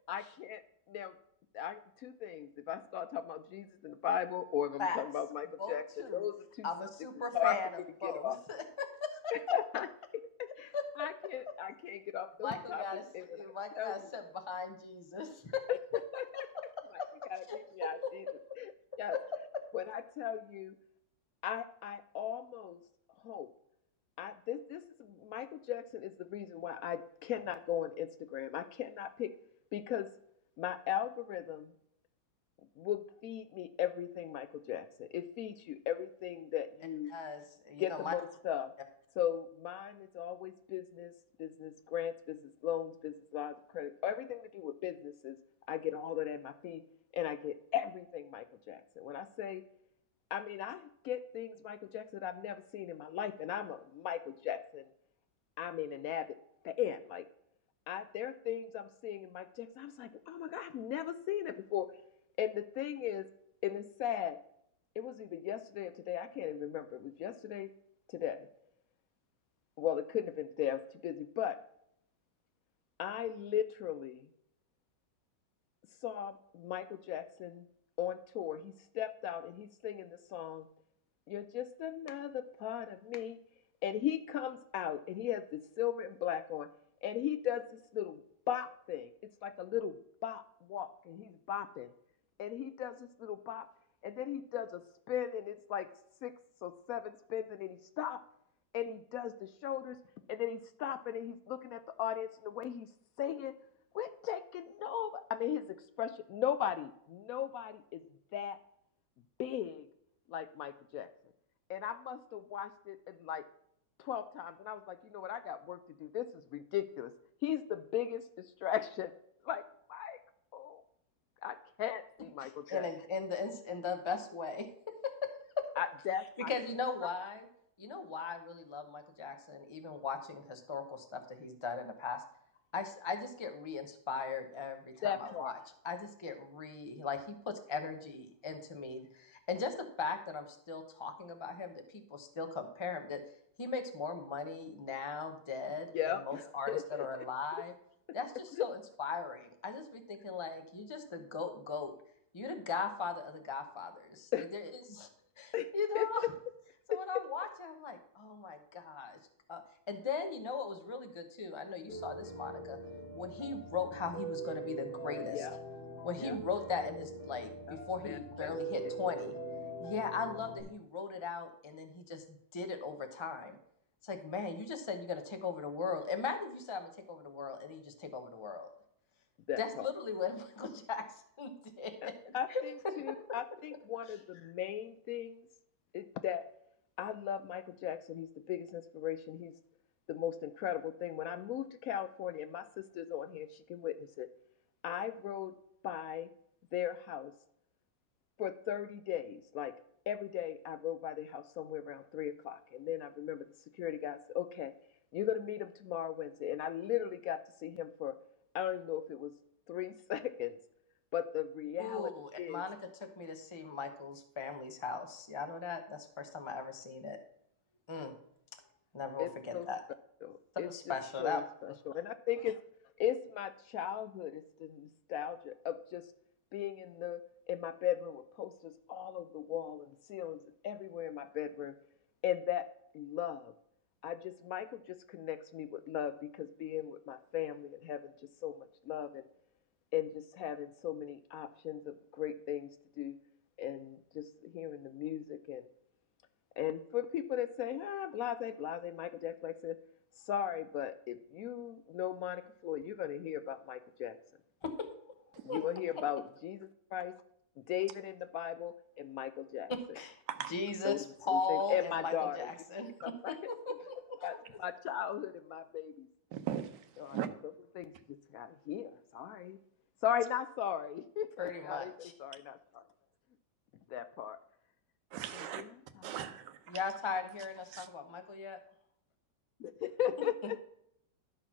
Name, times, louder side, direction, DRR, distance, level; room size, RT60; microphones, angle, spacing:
voice 1, 0.1-0.6 0.9-1.1 1.5-5.8 6.1-6.7 7.3-7.6 8.0-8.4 9.3-9.9 10.1-12.8 13.1-13.4 13.8-14.1 15.7-15.8 16.1-16.3 17.3-18.2 18.6-18.7 19.0-19.2 19.7-20.7 21.4-22.8 23.2-23.5 24.2-29.3 29.7-30.1 30.6-31.7 32.8-37.1 37.8-38.7 39.2-41.1 41.4-45.4 45.7-46.8 47.1-49.6 50.3-54.9 55.6-56.4 56.6-57.2 57.9-61.9 62.4-63.3 63.6-64.4 65.0-67.7 68.1-68.5 69.8-71.6 73.0-74.3 76.0-77.7 78.0-80.7 81.3-83.4 83.8-86.7 87.0-88.2 88.5-91.9 92.4-93.7 94.0-95.9 96.2-96.3 96.6-98.2 98.7-100.0 100.3-102.9 103.2-103.6 103.9-108.0 108.3-108.6 109.4-109.9 110.3-111.1 111.7-113.4 114.0-117.1 117.4-119.1 119.4-120.2 120.5-120.8 121.4-122.9 125.8-126.5 127.0-127.1 135.0-135.5 145.9-147.2 148.6-148.7 154.3-154.5 155.5-155.7 155.9-156.1 156.9-157.2 165.3-165.6 166.2-166.4 167.7-167.8 168.0-168.5 168.8-168.9 179.5-179.9 182.0-182.1 182.3-182.7 183.0-185.5 185.9-186.5 187.0-189.5 190.1-194.3 194.8-195.6 195.8-196.3 196.7-197.3 198.4-199.7 200.1-203.5 203.8-204.7 205.1-208.2 208.5-209.3 209.7-210.6 211.1-212.1 212.4-212.6 219.2-219.7 220.2-220.9 221.2-222.6 223.0-226.1 226.5-231.8 232.2-232.7 232.9-233.5 234.0-238.1 238.4-239.3 239.9-242.7 243.0-243.1 243.6-245.7 246.6-249.8 250.3-254.2 255.4-257.2 257.6-260.0 260.8-261.0 261.3-262.5 263.0-263.5 264.2-266.1 267.0-267.2 267.7-269.6 270.0-272.8 273.9-274.4 275.3-275.7 276.0-276.1 279.6-280.6, left 11 dB, 80° left, 11 dB, 0.7 m, -38 dB
voice 2, 5.6-6.3 6.6-7.7 8.0-9.3 10.7-11.1 12.4-15.6 17.0-17.1 17.5-17.6 18.0-18.1 19.1-19.2 37.1-38.1 122.4-125.3 125.6-125.7 126.5-127.5 127.8-132.2 132.7-143.2 143.6-147.7 148.1-151.9 152.3-155.1 155.4-156.3 156.9-159.2 159.5-159.6 159.9-162.8 163.1-165.5 166.0-169.3 169.8-172.2 172.5-173.6 174.0-178.7 179.6-181.0 181.4-181.5 181.8-182.6 211.8-212.8 213.2-217.2 217.9-218.1 218.9-219.8 220.7-221.4 254.6-254.7 255.5-255.6 259.7-260.2 260.5-260.9 261.2-262.9 263.3-264.0 264.2-264.3 271.4-272.1 276.7-278.6, left 5 dB, 35° left, 7 dB, 0.4 m, -39 dB
Piano, 161.9-170.6, right 2 dB, 55° left, 2.7 m, -43 dB
voice 3, 266.3-267.3 275.1-275.6 276.0-276.8 277.7-277.9, right 10 dB, 70° right, 8 dB, 1.3 m, -39 dB
11.5 x 4.2 x 5.8 m, 0.71 s
omnidirectional pair, 2.0 m